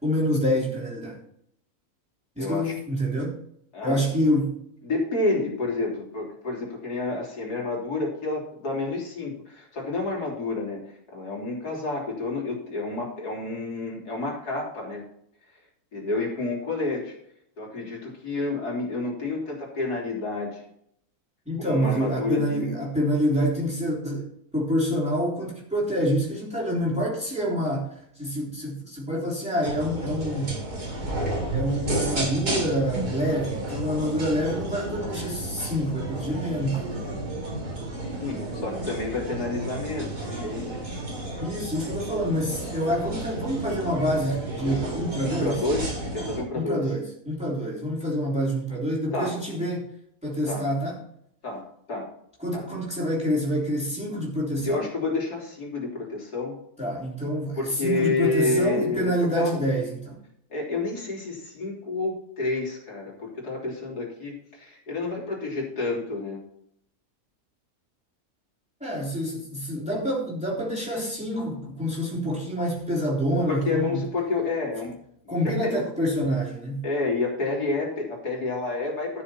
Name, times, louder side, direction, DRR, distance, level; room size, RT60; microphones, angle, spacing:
voice 1, 0.0-1.2 2.4-3.4 3.8-4.6 21.4-24.3 24.5-30.7 31.5-37.2 41.4-45.6 46.5-49.9 50.2-51.0 52.4-54.8 56.8-60.2 68.8-74.0 75.3-76.8, equal, 5° right, -5 dB, 3.3 m, -27 dB
voice 2, 2.4-2.8 3.7-4.0 4.8-10.8 11.1-15.0 15.9-17.1 17.6-20.6 21.6-22.7 38.2-40.8 45.2-46.8 49.1-49.4 50.5-50.7 51.4-52.1 52.5-52.7 54.7-56.6 57.6-59.6 60.5-66.4 73.5-74.9 75.3-75.8 76.8-79.2, left 3 dB, 90° left, -2 dB, 3.9 m, -29 dB
sound 1, 29.6-46.4, right 1 dB, 85° right, 4.2 m, -32 dB
13.0 x 6.7 x 4.3 m, 0.70 s
omnidirectional pair, 1.6 m